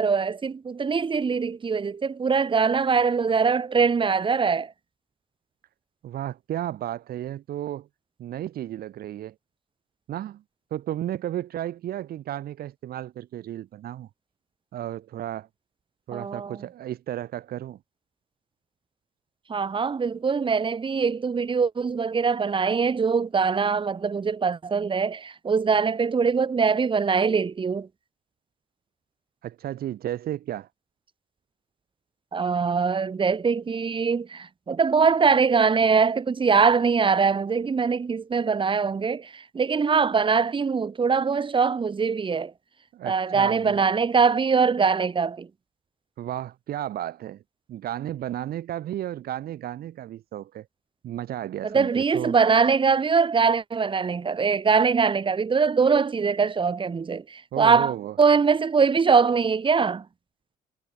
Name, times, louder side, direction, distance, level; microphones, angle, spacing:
voice 1, 0.0-4.7 16.1-16.6 19.5-27.9 32.3-42.5 43.0-45.5 51.6-60.0, right 5 dB, 30° right, 4.4 m, -22 dB
voice 2, 6.0-7.9 8.2-9.3 10.1-10.4 10.7-14.1 14.7-15.5 16.1-17.8 29.4-30.7 42.9-43.8 46.2-47.4 47.7-50.7 51.0-52.4 57.5-58.2, right 12 dB, 65° right, 5.4 m, -33 dB
cardioid pair, 110°, 17 cm